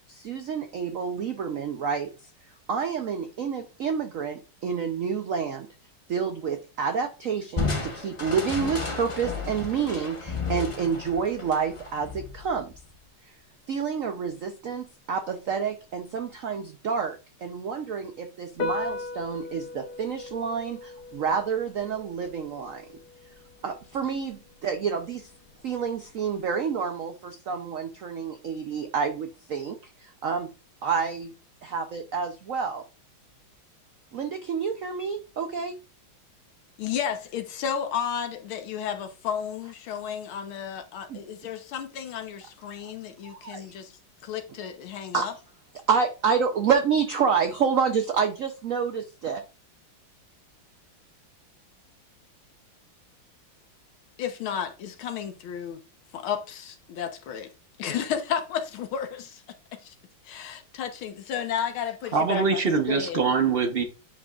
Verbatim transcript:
Susan Abel Lieberman writes, I am an immigrant in a new land, filled with adaptations to keep living with purpose and meaning and enjoy life as it comes. Feeling a resistance, apathetic, and sometimes dark, and wondering if this milestone is the finish line rather than a living line. Uh, for me, uh, you know, these feelings seem very normal for someone turning eighty, I would think. Um, I have it as well. Linda, can you hear me okay? Yes, it's so odd that you have a phone showing on the, uh, is there something on your screen that you can just click to hang up? I, I don't, let me try. Hold on, just, I just noticed it. If not, it's coming through, ups, that's great. That was worse. Touching, so now I got to put you back on the screen. Probably should have just gone with the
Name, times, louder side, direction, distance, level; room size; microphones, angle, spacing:
voice 1, 0.1-2.1 2.7-5.7 6.1-12.7 13.2-13.3 13.7-22.9 23.6-25.3 25.6-30.5 30.8-31.3 31.6-32.8 34.1-35.7 41.1-41.2 43.2-43.7 45.1-45.3 45.9-49.4, right 6 dB, 85° right, 0.7 m, -28 dB
Crushing, 7.6-13.0, left 4 dB, 30° left, 0.5 m, -33 dB
Piano, 18.5-26.5, left 3 dB, 55° left, 1.3 m, -39 dB
voice 2, 36.8-43.9 44.2-45.3 54.2-55.8 56.1-57.5 57.8-59.4 59.8-59.9 60.2-62.6 62.9-63.2, left 8 dB, 75° left, 1.8 m, -32 dB
voice 3, 62.1-63.8, right 5 dB, 45° right, 0.7 m, -23 dB
9.8 x 5.1 x 2.4 m
omnidirectional pair, 2.3 m